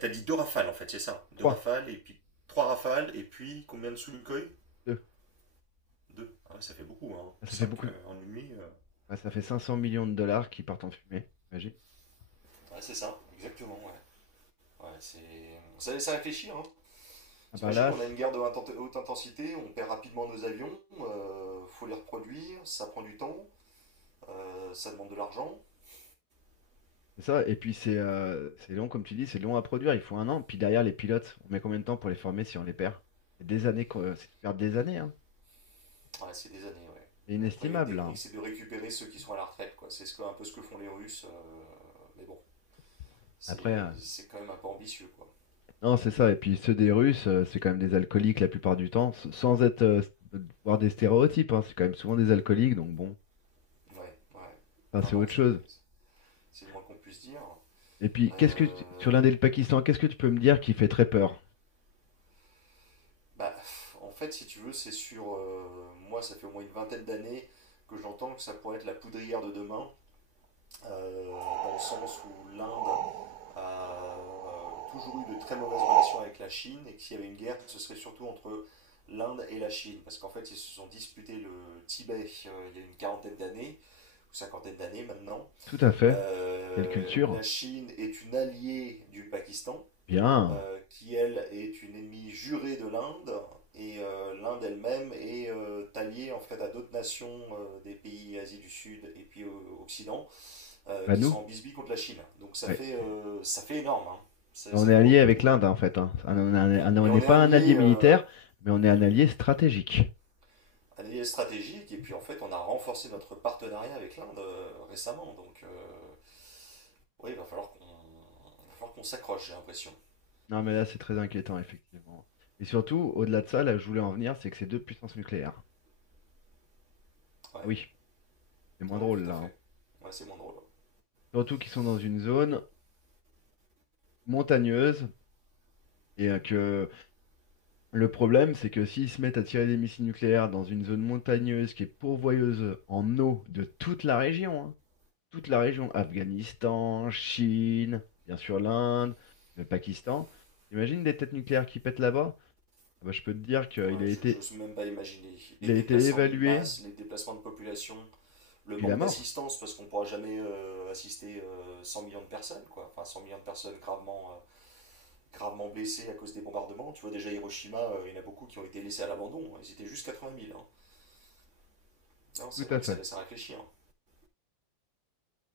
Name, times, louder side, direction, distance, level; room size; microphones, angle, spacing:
voice 1, 0.0-2.2 2.5-4.5 6.1-8.8 12.5-14.0 14.8-23.5 24.2-25.6 25.9-26.1 36.1-37.0 37.3-42.4 43.4-45.3 53.9-54.6 55.0-55.3 56.5-57.6 58.3-59.2 63.4-69.9 70.7-73.0 73.5-89.8 90.5-104.2 104.5-105.4 107.0-108.2 111.0-116.9 117.2-120.0 127.5-127.7 128.9-129.4 130.0-130.6 131.7-132.0 153.8-170.7 172.3-173.7, right 3 dB, 45° right, 2.8 m, -38 dB
voice 2, 7.4-7.9 9.1-11.2 11.5-11.7 17.5-17.9 27.2-33.0 33.4-35.1 37.3-38.2 43.5-44.0 45.8-50.1 50.3-53.1 54.9-55.6 56.7-56.8 58.0-61.4 85.7-86.2 86.8-87.4 90.1-90.6 101.1-101.4 102.7-102.8 104.7-108.2 108.6-110.1 120.5-121.8 122.1-122.2 122.6-125.6 127.6-127.8 128.8-129.5 131.3-132.6 134.3-135.1 136.2-137.0 137.9-144.7 145.3-148.0 148.3-149.1 149.6-150.3 150.7-152.3 153.0-154.4 155.6-156.7 158.8-159.1 172.7-173.0, left 10 dB, 65° left, 1.0 m, -27 dB
sound 1, 71.3-73.6 73.8-76.3, right 12 dB, 75° right, 1.2 m, -32 dB
12.0 x 5.7 x 3.1 m
omnidirectional pair, 1.8 m